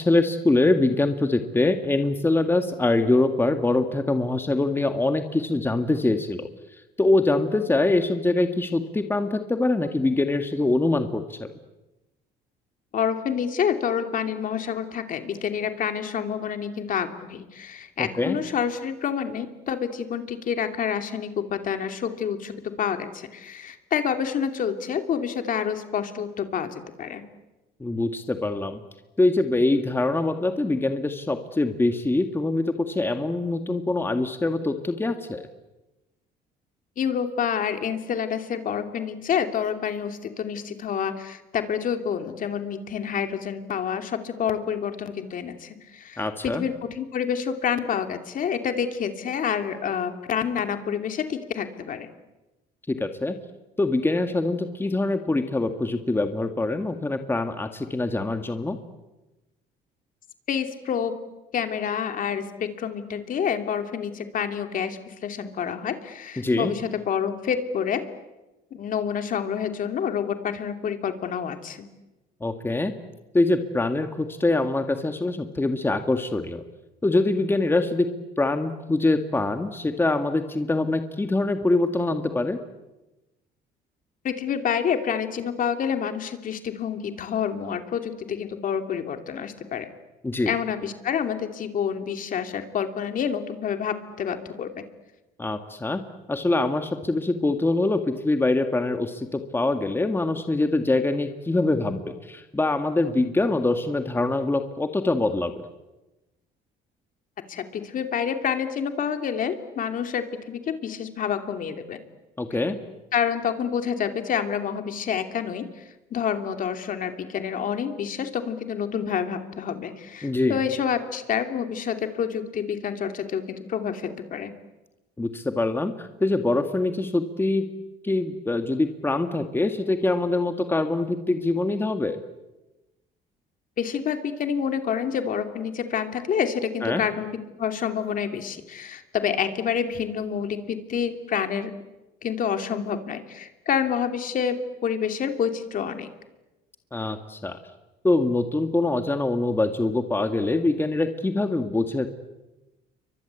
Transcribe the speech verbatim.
ছেলের স্কুলে বিজ্ঞান প্রজেক্টে এনসেলাডাস আর ইউরোপার বরফ ঢাকা মহাসাগর নিয়ে অনেক কিছু জানতে চেয়েছিল। তো ও জানতে চায় এসব জায়গায় কি সত্যি প্রাণ থাকতে পারে নাকি বিজ্ঞানীরা শুধু অনুমান করছেন। বরফের নিচে তরল পানির মহাসাগর থাকায় বিজ্ঞানীরা প্রাণের সম্ভাবনা নিয়ে কিন্তু আগ্রহী। ওকে। এখনো সরাসরি প্রমাণ নেই, তবে জীবন টিকিয়ে রাখার রাসায়নিক উপাদান আর শক্তির উৎস কিন্তু পাওয়া গেছে। তাই গবেষণা চলছে, ভবিষ্যতে আরো স্পষ্ট উত্তর পাওয়া যেতে পারে। বুঝতে পারলাম। তো এই যে এই ধারণা বদলাতে বিজ্ঞানীদের সবচেয়ে বেশি প্রভাবিত করছে এমন নতুন কোনো আবিষ্কার বা তথ্য কি আছে? ইউরোপা আর এনসেলাডাসের বরফের নিচে তরল পানির অস্তিত্ব নিশ্চিত হওয়া, তারপরে জৈব অণু যেমন মিথেন, হাইড্রোজেন পাওয়া সবচেয়ে বড় পরিবর্তন কিন্তু এনেছে। আচ্ছা। পৃথিবীর কঠিন পরিবেশেও প্রাণ পাওয়া গেছে, এটা দেখিয়েছে। আর আহ, প্রাণ নানা পরিবেশে টিকে থাকতে পারে। ঠিক আছে। তো বিজ্ঞানীরা সাধারণত কি ধরনের পরীক্ষা বা প্রযুক্তি ব্যবহার করেন ওখানে প্রাণ আছে কিনা জানার জন্য? স্পেস প্রোব, ক্যামেরা আর স্পেকট্রোমিটার দিয়ে বরফের নিচের পানি ও গ্যাস বিশ্লেষণ করা হয়। জি। ভবিষ্যতে বরফ ভেদ করে নমুনা সংগ্রহের জন্য রোবট পাঠানোর পরিকল্পনাও আছে। ওকে। তো এই যে প্রাণের খোঁজটাই আমার কাছে আসলে সবথেকে বেশি আকর্ষণীয়। তো যদি বিজ্ঞানীরা যদি প্রাণ খুঁজে পান, সেটা আমাদের চিন্তাভাবনায় কি ধরনের পরিবর্তন আনতে পারে? পৃথিবীর বাইরে প্রাণের চিহ্ন পাওয়া গেলে মানুষের দৃষ্টিভঙ্গি, ধর্ম আর প্রযুক্তিতে কিন্তু বড় পরিবর্তন আসতে পারে। জি। এমন আবিষ্কার আমাদের জীবন, বিশ্বাস আর কল্পনা নিয়ে নতুনভাবে ভাবতে বাধ্য করবে। আচ্ছা। আসলে আমার সবচেয়ে বেশি কৌতূহল হলো পৃথিবীর বাইরে প্রাণের অস্তিত্ব পাওয়া গেলে মানুষ নিজেদের জায়গা নিয়ে কিভাবে ভাববে? বা আমাদের বিজ্ঞান ও দর্শনের ধারণাগুলো কতটা বদলাবে? আচ্ছা, পৃথিবীর বাইরে প্রাণের চিহ্ন পাওয়া গেলে মানুষ আর পৃথিবীকে বিশেষ ভাবা কমিয়ে দেবে। ওকে। কারণ তখন বোঝা যাবে যে আমরা মহাবিশ্বে একা নই। ধর্ম, দর্শন আর বিজ্ঞানের অনেক বিশ্বাস তখন কিন্তু নতুনভাবে ভাবতে হবে। জি। তো এসব আবিষ্কার ভবিষ্যতের প্রযুক্তি, বিজ্ঞান চর্চাতেও কিন্তু প্রভাব ফেলতে পারে। বুঝতে পারলাম। তো এই যে বরফের নিচে সত্যি কি আ যদি প্রাণ থাকে সেটা কি আমাদের মতো কার্বন ভিত্তিক জীবনই হবে? বেশিরভাগ বিজ্ঞানী মনে করেন যে বরফের নিচে প্রাণ থাকলে সেটা কিন্তু হ্যাঁ? কার্বন ভিত্তিক হওয়ার সম্ভাবনাই বেশি। তবে একেবারে ভিন্ন মৌলিক ভিত্তিক প্রাণের কিন্তু অসম্ভব নয়। কারণ মহাবিশ্বে পরিবেশের বৈচিত্র্য অনেক। আচ্ছা। তো নতুন কোনো অজানা অণু বা যৌগ পাওয়া গেলে বিজ্ঞানীরা কিভাবে বোঝেন?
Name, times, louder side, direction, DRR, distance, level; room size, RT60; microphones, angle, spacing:
voice 1, 0.0-6.5 7.0-11.5 18.0-18.4 27.8-28.8 29.2-35.4 46.2-46.6 52.9-53.3 53.8-58.8 66.4-66.7 72.4-72.9 73.3-76.6 77.0-78.1 78.4-82.6 90.2-90.5 95.4-96.0 96.3-105.7 112.4-112.8 120.2-120.6 125.2-127.7 128.0-132.2 136.8-137.0 146.9-147.6 148.0-152.1, left 2 dB, 15° left, 7 dB, 1.9 m, -24 dB
voice 2, 12.9-27.2 37.0-52.1 60.5-61.1 61.5-68.0 68.7-71.9 84.2-89.9 90.5-94.8 107.5-112.0 113.1-115.8 116.1-124.5 133.8-137.3 137.6-141.7 142.2-144.6 144.8-146.1, left 8 dB, 55° left, 7 dB, 2.9 m, -28 dB
29.5 x 24.0 x 8.3 m, 1.0 s
cardioid pair, 110°, 17 cm